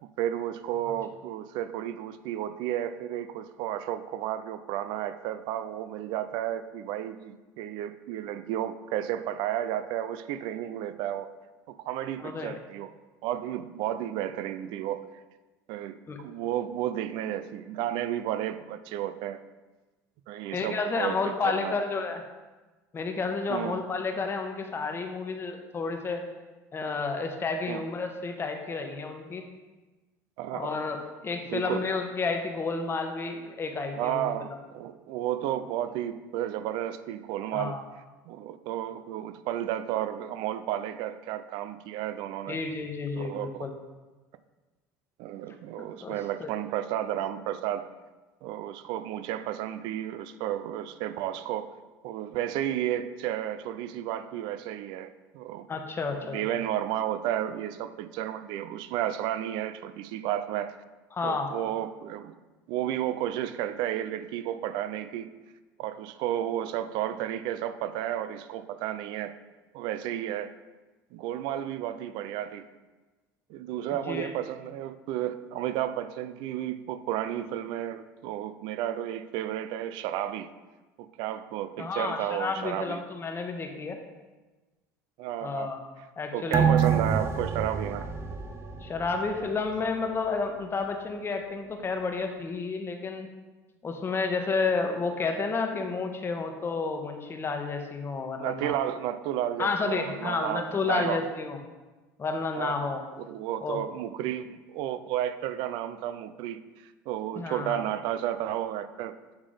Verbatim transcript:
फिर उसको उससे थोड़ी दोस्ती होती है, फिर एक उसको अशोक कुमार जो पुराना एक्टर था वो मिल जाता है कि भाई ये ये लड़कियों को कैसे पटाया जाता है, उसकी ट्रेनिंग लेता है वो। तो कॉमेडी अबे पिक्चर थी वो, बहुत ही बहुत ही बेहतरीन थी वो। अ, वो वो देखने जैसी है। गाने भी बड़े अच्छे होते हैं। तो ये मेरे सब ख्याल से वो अमोल पिक्चर था। पालेकर जो है मेरे ख्याल से जो अमोल हम्म। पालेकर है उनकी सारी मूवीज थोड़ी से अ, इस टाइप की हम्म। ह्यूमरस सी टाइप की रही है उनकी। हाँ। और एक फिल्म भी बिल्कुल। उसकी आई थी, गोलमाल भी एक आई थी वो हाँ, फिल्म। वो वो तो बहुत ही जबरदस्त थी, गोलमाल। हाँ वो तो उत्पल दत्त और अमोल पालेकर, क्या काम किया है दोनों ने। जी जी जी जी तो बिल्कुल। अ, उसमें बस लक्ष्मण प्रसाद, राम प्रसाद, तो उसको मूछें पसंद थी, उसको उसके बॉस को। वो वैसे ही ये च- छोटी सी बात भी वैसे ही है। तो अच्छा अच्छा। देवेन वर्मा होता है ये सब पिक्चर में, देव उसमें असरानी है छोटी सी बात में। तो हाँ वो वो भी वो कोशिश करता है ये लड़की को पटाने की, और उसको वो सब तौर तरीके सब पता है और इसको पता नहीं है। तो वैसे ही है। गोलमाल भी बहुत ही बढ़िया थी। दूसरा जी। मुझे पसंद है अ, अमिताभ बच्चन की भी पु- पुरानी फिल्में। तो मेरा तो एक फेवरेट है शराबी। वो क्या पिक्चर हाँ था वो, शराब भी शराबी। फिल्म तो मैंने भी देखी है। हाँ हाँ। तो क्या एक्चुअली पसंद आया आपको शराबी में? शराबी फिल्म में मतलब अमिताभ बच्चन की एक्टिंग तो खैर बढ़िया थी ही, लेकिन उसमें जैसे वो कहते हैं ना कि मूछें हो तो मुंशी लाल जैसी हो वरना ना नथीलाल, हो। नत्थूलाल हाँ जैसी सॉरी, हो वरना हाँ ना हो, नथु लाल साइबा। जैसी हो वरना ना हाँ, हो। वो वो तो ओ मुकरी, वो वो एक्टर का नाम था मुकरी। तो छोटा हाँ नाटा सा था वो एक्टर।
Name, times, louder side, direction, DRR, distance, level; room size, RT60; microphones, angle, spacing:
voice 1, 0.0-11.3 11.7-12.9 13.2-15.1 15.7-19.4 20.3-21.2 21.4-21.8 23.5-23.8 27.7-27.8 30.4-30.7 31.5-31.8 34.0-37.8 38.3-42.6 43.1-43.7 45.2-47.9 48.4-51.7 52.0-55.7 56.2-60.8 61.2-62.3 62.7-65.3 65.8-69.4 69.7-70.6 71.1-72.7 73.5-80.5 81.0-83.0 85.2-85.7 86.3-88.1 98.4-101.2 102.5-102.8 103.2-109.1, right 11 dB, 70° right, 12 dB, 0.4 m, -32 dB
voice 2, 12.2-12.6 16.1-16.2 20.5-22.2 22.9-26.2 26.7-29.4 30.5-34.2 37.5-37.8 42.5-43.7 46.0-46.1 46.4-46.5 55.7-56.4 61.1-61.5 74.1-74.3 81.8-84.0 85.4-85.8 86.2-86.7 88.8-93.3 93.8-98.8 99.6-101.6 102.2-103.0 103.6-103.8 107.3-107.9, left 4 dB, 30° left, 4 dB, 1.0 m, -31 dB
sound 1, 86.5-89.4 89.8-89.9, right 6 dB, 30° right, 0.7 m, -26 dB
7.2 x 3.6 x 5.0 m, 1.2 s
supercardioid pair, 90°, 8 cm